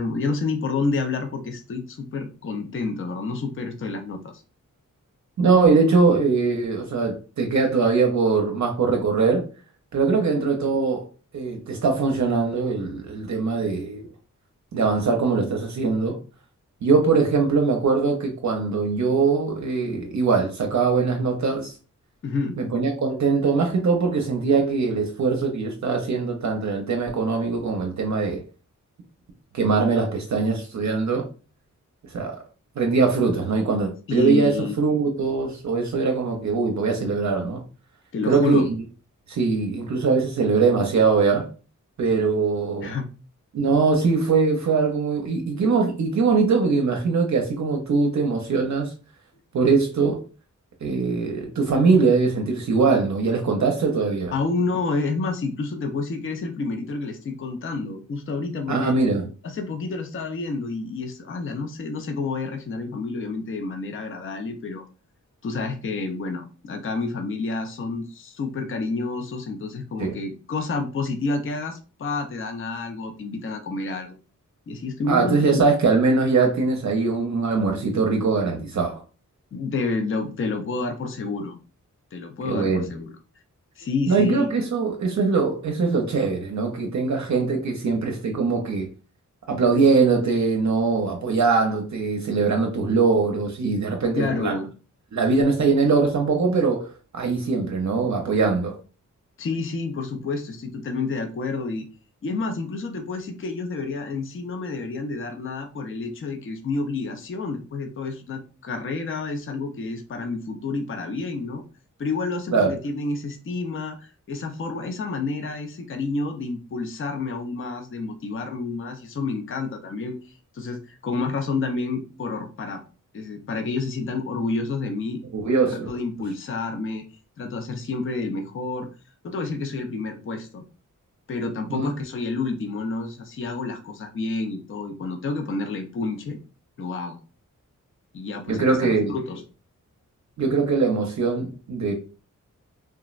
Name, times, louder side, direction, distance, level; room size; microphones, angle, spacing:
voice 1, 0.0-4.4 22.2-22.6 34.1-35.0 38.1-38.7 42.8-43.1 54.3-59.0 59.4-64.8 65.4-74.2 74.7-75.6 79.5-81.5 82.1-83.2 83.8-84.4 94.2-94.7 99.4-101.9 102.2-111.6 112.0-122.8 123.1-125.2 125.7-127.0 127.4-128.9 129.2-130.6 131.3-136.4 136.8-137.2 138.1-139.4, left 3 dB, 40° left, 0.4 m, -29 dB
voice 2, 5.4-9.4 9.9-11.1 11.3-14.1 14.7-16.2 16.8-21.7 22.6-28.4 29.5-31.2 32.1-32.4 32.8-37.6 38.3-38.6 39.3-41.5 42.0-43.0 43.5-48.9 49.5-50.2 50.8-54.3 58.7-59.2 70.0-70.2 75.1-79.0 82.4-82.9 84.1-88.9 89.5-94.5 95.1-98.7 112.5-112.7 125.3-125.9 131.7-131.9 138.5-139.2 140.4-141.9, right 4 dB, 65° right, 0.5 m, -22 dB
3.3 x 2.0 x 2.3 m
wide cardioid pair, 145°, 31 cm